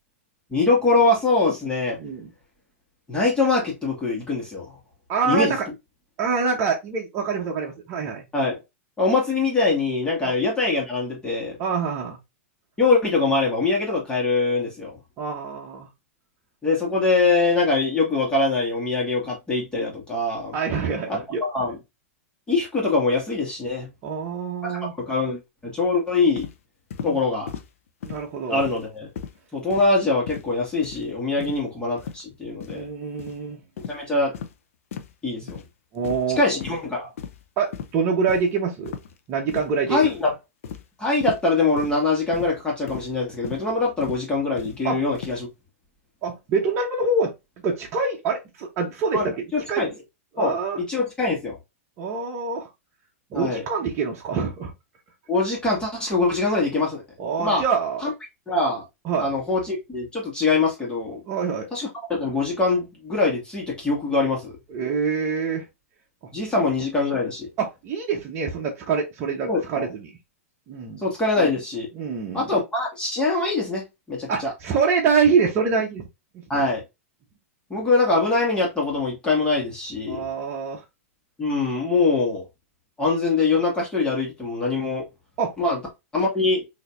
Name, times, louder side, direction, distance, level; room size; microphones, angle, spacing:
voice 1, 0.5-2.0 3.1-4.7 5.3-5.5 8.3-8.6 9.0-11.6 12.8-14.9 16.6-20.6 21.1-21.8 22.5-23.9 24.6-25.4 25.6-26.5 27.0-27.5 28.5-29.1 29.5-32.9 33.9-34.3 35.2-35.6 36.4-37.1 39.9-40.3 41.0-45.5 49.1-49.9 50.4-51.6 53.3-53.6 55.3-57.0 57.4-57.6 58.0-58.1 58.5-58.8 59.2-61.2 61.7-64.5 66.3-67.5 69.5-69.9 71.0-71.9 72.3-74.5 76.5-76.8 77.7-80.2 81.4-82.5 83.0-85.1 85.6-85.8 86.1-86.6, left 3 dB, 10° left, 1.8 m, -23 dB
voice 2, 2.0-2.3 5.1-5.7 6.2-8.3 10.2-10.3 11.6-12.2 15.2-15.9 20.5-21.4 24.0-24.9 27.1-27.2 28.0-28.6 31.4-31.5 32.7-33.6 35.4-35.5 35.9-36.4 37.6-38.9 39.3-40.0 44.8-45.0 46.2-47.3 47.6-49.9 50.3-50.8 52.0-52.7 53.3-54.7 57.2-58.0 59.0-59.3 61.3-61.7 64.7-65.7 66.6-66.7 67.6-70.1 70.7-71.0 71.9-72.5 74.3-76.1 80.1-80.8 85.4-85.5, right 5 dB, 40° right, 1.0 m, -25 dB
sound 1, 26.4-26.6 26.9-27.1 27.5-27.7 28.0-28.3 28.6-28.9 29.2-29.4 29.7-29.9 30.3-30.5 30.8-31.1 31.4-31.6 32.0-32.2 32.6-32.8 33.2-33.4 33.8-34.0 34.3-34.5 34.9-35.1 35.5-35.7 36.0-36.3 36.6-36.8 37.2-37.4 37.7-37.9 38.3-38.4 38.9-39.1 39.5-39.8 40.0-40.3 40.6-40.8 41.2-41.5 41.8-42.0 42.3-42.5 42.9-43.1 43.4-43.6 44.0-44.2 44.6-44.8 45.1-45.4, left 8 dB, 70° left, 0.7 m, -36 dB
4.0 x 2.9 x 2.5 m
hypercardioid pair, 120°, 8 cm